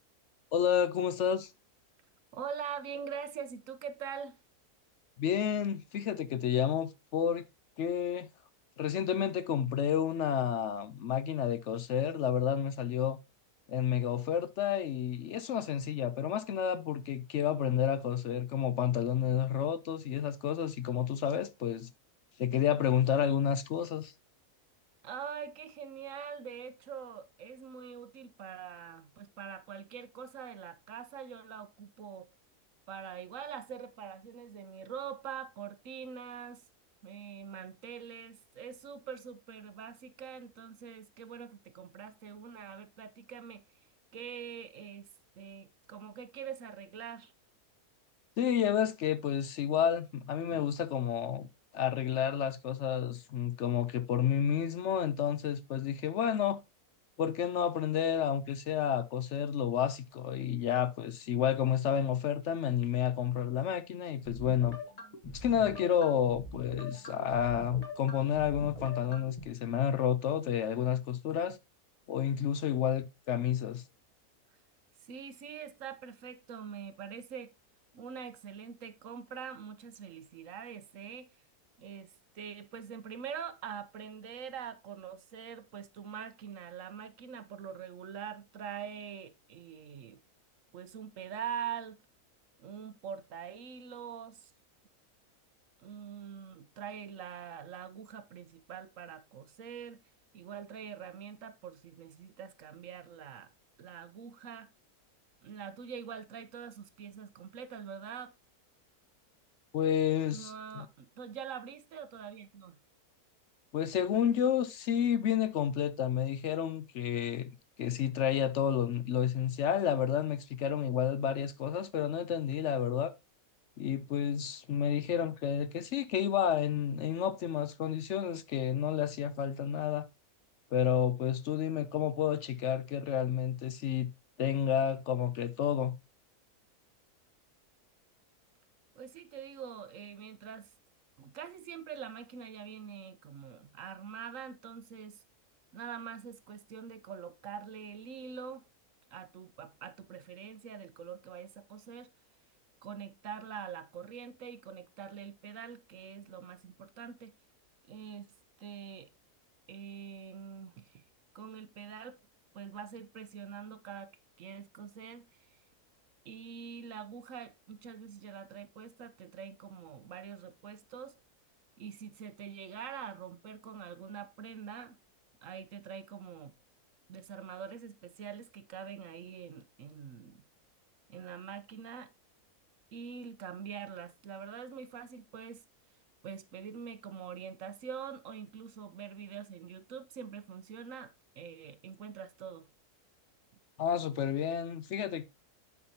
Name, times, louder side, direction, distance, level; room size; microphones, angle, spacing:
voice 1, 0.5-1.5 5.2-7.4 7.8-8.3 8.8-13.2 13.7-21.9 22.4-24.1 48.4-51.5 51.7-56.6 57.2-64.8 65.3-71.6 72.1-73.8 109.7-110.9 113.7-117.5 117.8-123.1 123.8-130.1 130.7-134.1 134.4-136.0 193.8-195.2, left 9 dB, 65° left, 0.7 m, -30 dB
voice 2, 2.3-4.4 25.0-32.3 32.9-36.6 37.0-43.6 44.1-45.1 45.4-47.3 75.0-77.5 77.9-81.3 81.8-90.2 90.7-92.0 92.6-94.5 95.8-100.0 100.3-103.5 103.8-104.7 105.4-108.3 110.3-112.8 139.0-140.7 141.2-145.2 145.7-148.6 149.1-152.1 152.8-157.3 157.9-158.3 158.6-159.1 159.7-161.0 161.3-162.2 162.5-164.1 164.4-165.6 166.2-171.2 171.8-175.0 175.4-176.5 177.1-180.4 181.1-182.1 182.9-185.6 186.2-191.1 191.4-192.7, right 7 dB, 65° right, 1.0 m, -44 dB
sound 1, 64.3-69.4, left 2 dB, 30° left, 1.0 m, -44 dB
9.5 x 5.7 x 2.8 m
omnidirectional pair, 1.6 m